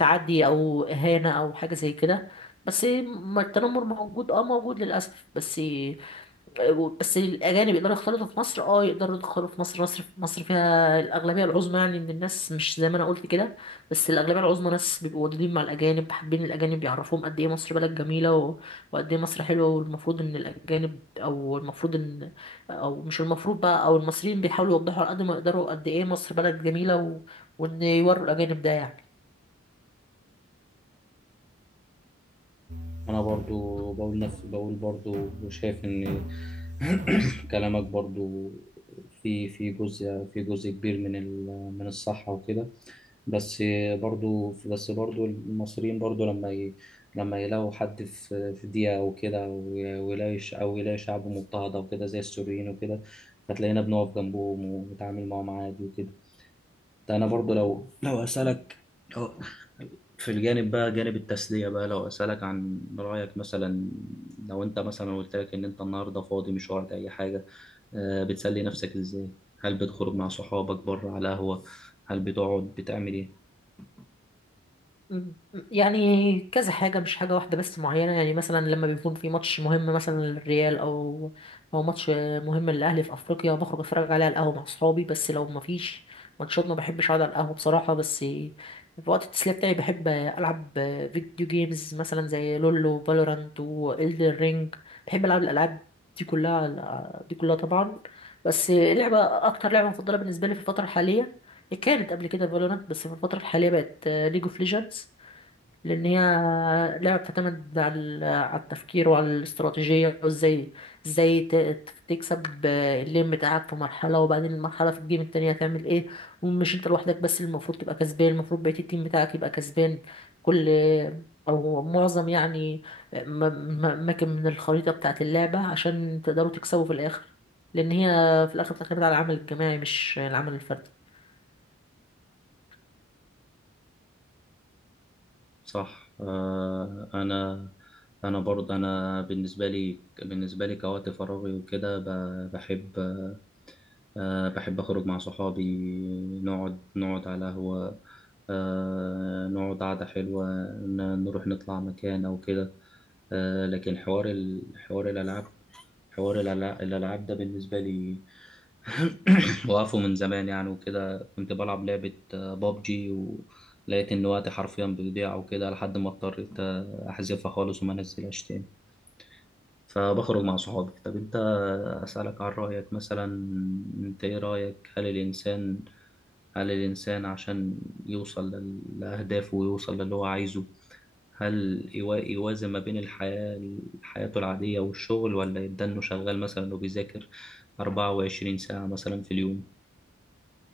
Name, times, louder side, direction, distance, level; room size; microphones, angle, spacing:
voice 1, 0.0-5.1 5.3-6.2 6.5-28.9 75.1-95.8 96.2-101.3 101.8-105.4 105.8-111.8 112.1-127.2 127.7-130.8, left 2 dB, 25° left, 1.5 m, -25 dB
Creepy drum loop, 32.7-37.9, equal, 35° right, 1.9 m, -39 dB
voice 2, 33.0-56.1 57.1-58.6 59.1-73.3 135.7-143.4 144.2-148.2 148.5-152.7 153.3-155.8 156.1-168.7 169.3-169.4 169.9-175.9 176.5-181.0 181.3-189.7, equal, 5° left, 1.3 m, -30 dB
14.5 x 10.5 x 7.8 m
head